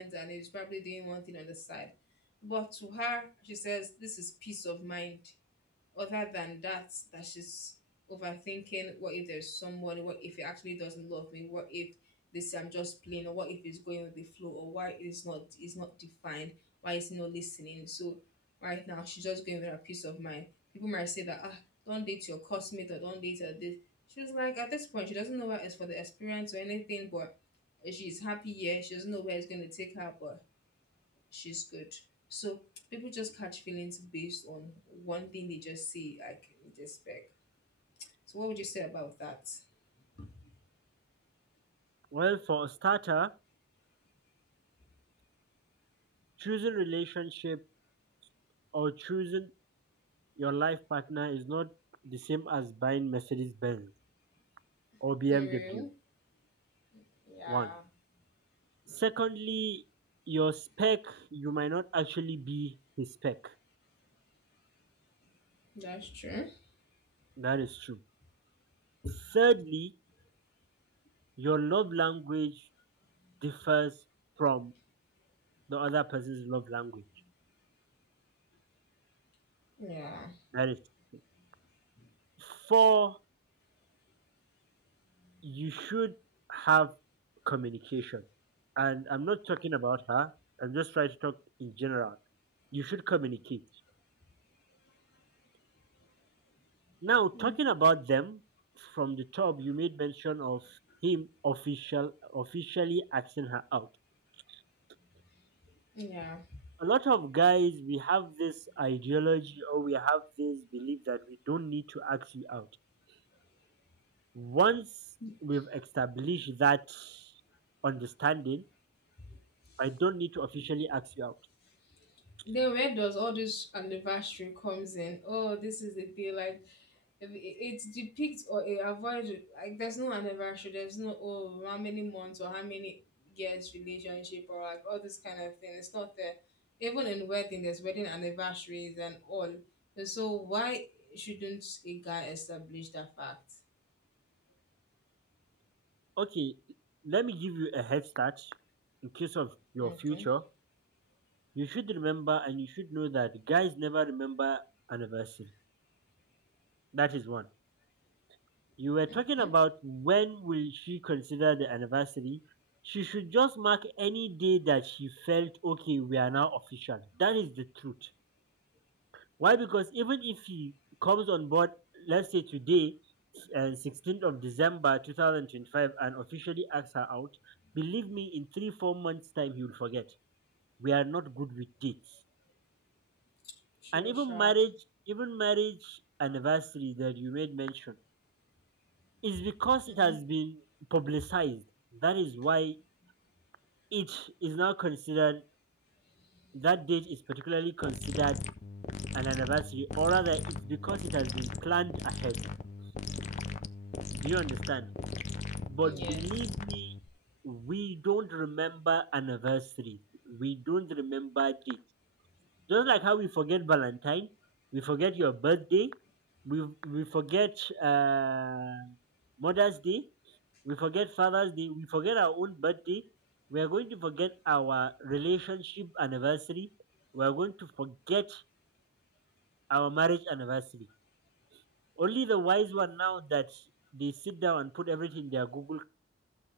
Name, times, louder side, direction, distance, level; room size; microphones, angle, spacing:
voice 1, 0.0-1.9 2.4-5.3 5.9-7.7 8.1-11.9 12.3-16.5 16.8-18.2 18.6-20.4 20.7-23.8 24.2-27.3 27.8-30.4 31.3-32.0 32.3-32.6 32.9-37.2 38.3-39.6 40.2-40.3 55.3-55.9 56.9-57.8 58.9-59.0 65.2-65.3 65.7-66.6 69.0-69.2 79.8-80.4 82.0-82.1 97.0-97.1 97.3-97.7 105.9-106.6 115.2-115.3 122.4-126.9 127.2-132.9 133.3-136.3 136.8-139.6 140.0-143.3 149.8-150.3 159.1-159.5 183.8-184.5 189.9-190.2 196.4-196.5 205.8-206.2, equal, 55° left, 2.5 m, -39 dB
voice 2, 42.1-43.3 46.4-47.6 48.7-49.5 50.4-51.7 52.0-53.9 55.0-55.8 57.5-57.7 59.0-59.8 60.3-63.5 67.4-68.0 69.3-69.9 71.4-72.5 73.4-73.9 74.4-74.7 75.7-77.0 80.5-80.8 82.4-83.2 85.4-86.1 86.5-86.9 87.5-88.2 88.8-90.3 90.6-91.3 91.6-92.2 92.7-93.6 97.0-98.4 98.8-100.6 101.0-103.9 106.8-112.7 114.4-114.9 115.4-117.2 117.8-118.6 119.8-121.3 146.2-146.5 147.0-148.5 149.1-149.5 149.7-150.4 151.6-154.6 154.9-155.3 156.9-157.5 158.8-162.4 162.8-168.1 169.4-170.7 171.0-172.9 173.3-177.3 177.7-180.0 180.8-181.9 183.9-184.7 185.1-187.9 189.2-190.6 190.9-191.6 192.0-192.7 193.9-195.4 196.5-198.4 199.1-202.4 204.1-204.9 205.7-206.9 207.4-210.0 210.3-211.8 212.7-214.3 214.7-215.9 216.5-218.9 219.4-220.0 220.7-223.0 223.5-226.7 227.1-228.4 229.7-230.9 232.0-233.4 233.9-235.8, right 5 dB, 60° right, 0.4 m, -30 dB
sound 1, 197.8-207.1, left 4 dB, 40° left, 0.4 m, -38 dB
15.5 x 6.7 x 2.7 m
head